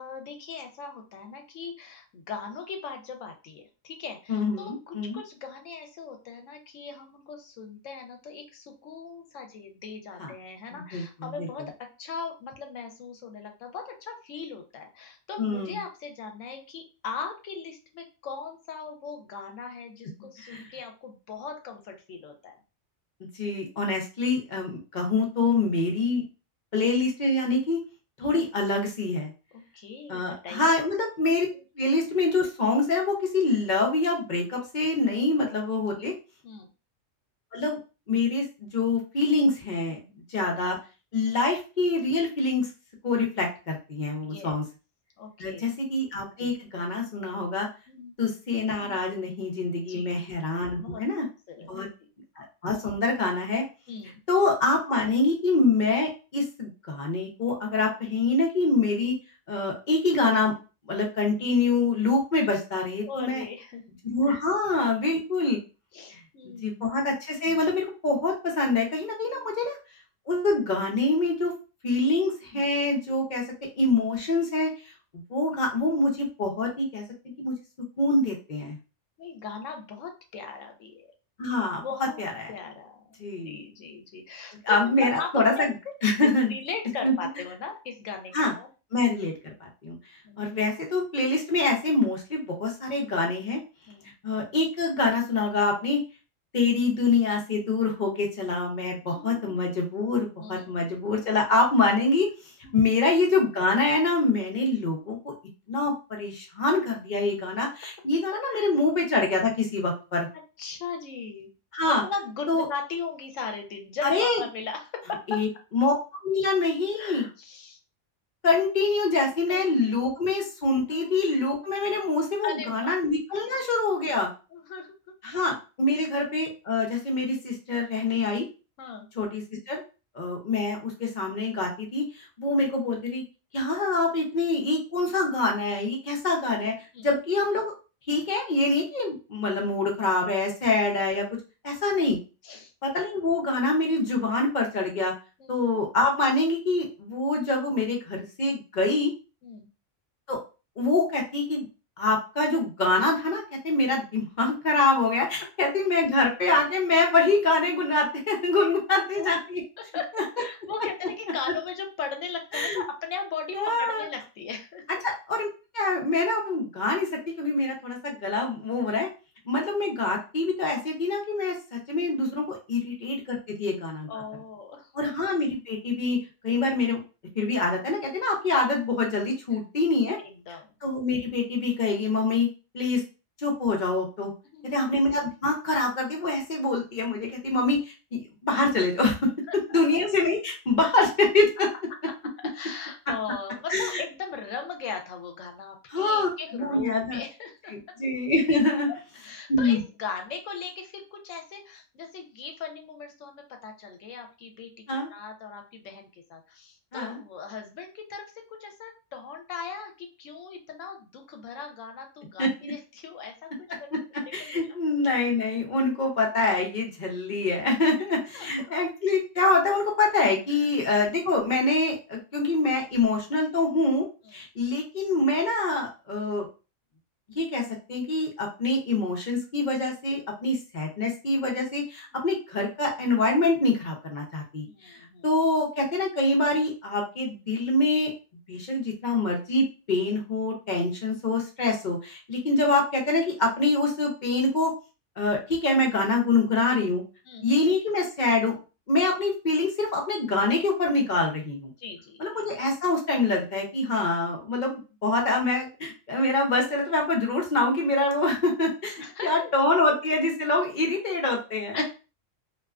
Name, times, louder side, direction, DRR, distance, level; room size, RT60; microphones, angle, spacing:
voice 1, 0.0-22.6 28.2-28.4 29.5-30.8 31.5-31.6 35.9-36.1 36.4-36.7 39.9-40.2 41.2-41.3 44.2-44.6 45.2-45.7 47.9-48.1 49.9-50.1 50.8-51.0 51.5-51.7 53.9-54.2 63.0-64.0 64.3-64.4 65.9-66.9 69.3-69.5 72.5-72.6 79.2-81.1 81.8-82.2 82.5-85.7 86.0-88.7 90.2-90.6 93.9-94.1 99.0-99.7 100.4-100.8 102.6-103.0 108.3-108.7 110.6-111.5 111.9-115.4 116.9-117.8 119.5-120.1 120.9-121.2 122.4-123.0 124.5-124.9 125.9-126.1 128.8-129.1 136.9-137.1 142.4-142.7 145.4-145.6 149.4-149.7 158.6-159.4 159.8-164.8 174.1-174.9 180.2-180.7 184.5-184.9 189.5-189.8 192.4-197.7 199.2-213.5 213.8-214.0 214.3-214.8 218.3-218.7 220.5-220.7 232.1-232.2 234.6-235.3 247.3-247.6 251.8-252.5 259.0-259.5 259.9-260.0 261.7-261.8, left 5 dB, 80° left, 4 dB, 0.9 m, -38 dB
voice 2, 4.3-5.2 10.2-10.3 10.7-11.5 15.4-15.8 20.4-20.7 23.3-26.2 26.7-27.8 28.2-29.3 30.1-31.5 31.8-36.1 37.5-37.8 38.1-40.0 40.3-40.8 41.1-42.7 43.0-44.6 45.4-47.7 48.2-51.3 51.7-51.9 52.4-53.6 54.3-59.2 59.5-60.5 60.9-63.4 64.0-65.6 66.4-69.8 70.3-71.5 71.8-73.4 73.8-74.9 75.3-77.0 77.4-77.6 78.0-78.8 81.4-81.8 82.2-82.5 83.2-83.6 84.6-85.7 86.0-86.5 87.0-87.1 88.3-88.5 88.9-90.0 90.4-93.6 94.2-96.0 96.5-102.3 102.7-105.3 105.7-110.3 111.7-112.0 112.5-112.7 114.0-114.4 115.3-115.5 115.7-115.9 116.2-117.2 118.4-124.3 125.2-128.4 129.2-129.8 130.1-133.2 133.5-136.7 137.0-137.7 138.1-141.3 141.6-142.2 142.8-145.1 145.5-149.1 150.3-150.4 150.8-151.7 152.0-159.6 160.2-160.3 162.5-162.8 163.5-164.1 165.0-165.5 165.7-167.1 167.4-169.1 169.5-174.2 174.9-177.0 177.4-180.2 180.8-182.5 182.7-183.0 183.4-184.3 184.6-189.3 189.7-191.7 193.7-194.0 195.9-197.2 197.7-198.9 199.5-199.8 204.9-205.1 206.9-207.2 212.4-212.7 213.7-214.0 214.3-224.1 224.3-226.5 227.4-235.0 235.2-238.1 238.5-244.7 245.2-247.0 247.4-248.5 248.9-251.7 252.2-261.8, left 3 dB, 50° left, 1 dB, 0.6 m, -25 dB
2.4 x 2.2 x 2.3 m, 0.32 s
omnidirectional pair, 1.3 m